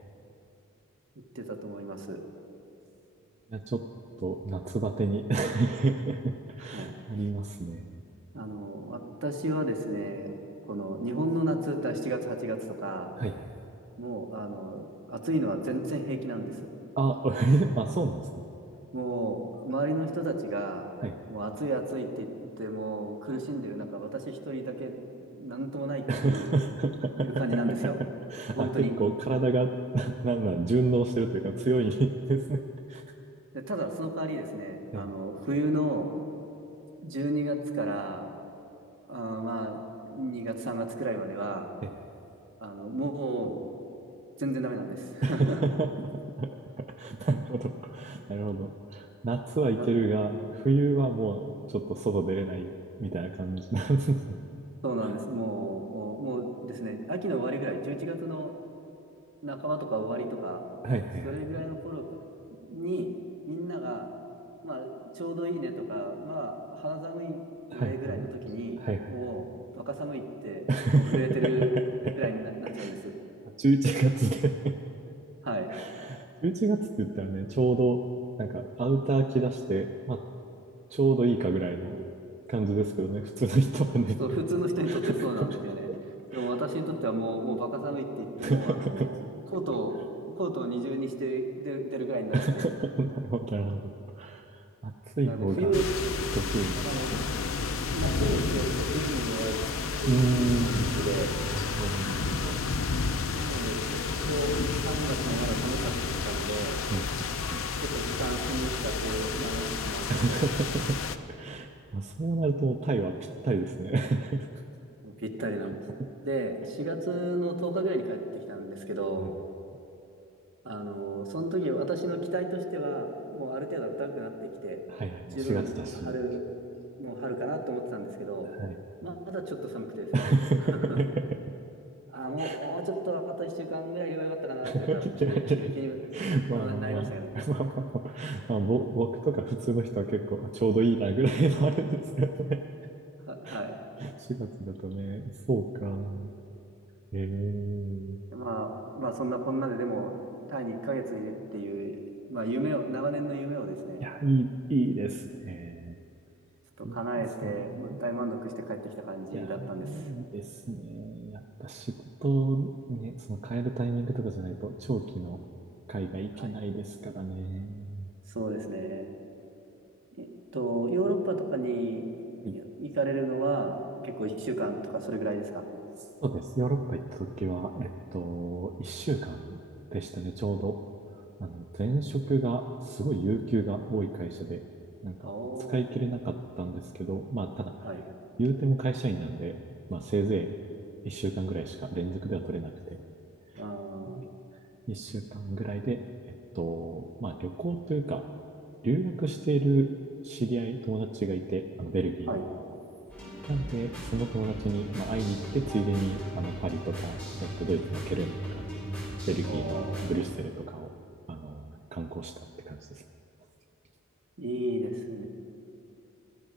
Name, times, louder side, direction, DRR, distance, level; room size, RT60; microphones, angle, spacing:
voice 1, 1.3-2.2 6.6-6.9 8.3-10.3 10.7-13.1 14.0-16.5 18.9-20.9 21.3-22.3 22.6-25.0 25.3-26.6 27.1-28.0 28.5-28.9 33.5-36.1 37.0-38.3 39.1-39.8 40.1-41.7 42.6-43.5 44.4-45.6 49.8-49.9 54.8-58.5 59.4-60.6 61.2-62.0 62.7-63.1 63.5-64.1 64.6-67.4 67.7-68.8 69.1-69.5 69.7-70.6 70.9-71.7 72.2-73.1 75.4-75.7 84.2-85.9 86.3-90.1 90.4-92.7 95.2-96.1 96.8-97.2 97.9-99.6 100.0-101.3 103.3-104.0 104.3-105.9 106.2-106.8 107.8-110.4 115.0-115.8 116.2-119.3 120.6-124.8 125.3-125.7 126.0-126.4 127.0-128.5 129.0-130.2 130.9-131.0 132.1-136.0 136.5-137.3 143.3-143.8 148.3-150.1 150.5-152.0 152.3-154.0 156.8-160.1 166.4-166.6 168.3-169.1 170.2-175.6 185.2-185.8 187.8-188.0 193.6-194.2 202.3-202.4 209.4-210.0 214.4-215.2, right 2 dB, 60° right, 4 dB, 1.2 m, -32 dB
voice 2, 3.5-3.8 4.2-8.0 13.2-13.5 17.0-18.5 21.0-21.2 26.1-27.9 28.3-32.6 32.9-33.0 34.9-35.1 41.8-41.9 45.2-46.5 46.8-52.7 53.0-54.2 55.0-55.1 60.8-61.6 67.7-68.3 68.8-69.1 70.7-72.1 72.8-72.9 73.6-74.7 75.7-78.0 78.4-80.2 80.9-82.0 82.5-84.2 84.9-85.3 85.9-86.0 86.3-86.6 88.4-89.1 92.3-93.9 94.2-95.7 96.3-97.3 100.1-101.0 101.6-102.6 106.9-107.7 110.1-111.0 111.3-113.2 113.4-114.5 119.2-119.3 124.9-126.2 128.4-128.8 130.1-131.4 132.4-132.6 134.6-135.7 136.1-142.6 143.4-143.6 144.0-146.3 147.1-148.2 154.0-155.9 156.8-158.0 159.3-165.4 165.9-168.0 172.4-172.6 176.2-179.6 179.9-180.8 181.4-184.6 185.0-185.3 185.7-187.7 188.4-189.6 189.9-190.5 191.0-193.0 193.5-193.6 194.1-194.3 194.9-196.0 196.5-198.2 198.8-199.9 200.2-202.4 203.5-208.6 209.3-210.9 211.3-213.0, right 3 dB, 30° right, 5 dB, 0.4 m, -29 dB
sound 1, 95.7-111.2, left 4 dB, 65° left, 0.6 m, -31 dB
sound 2, 203.1-210.1, equal, 10° left, 4.3 m, -37 dB
16.0 x 13.5 x 5.1 m, 2.7 s
head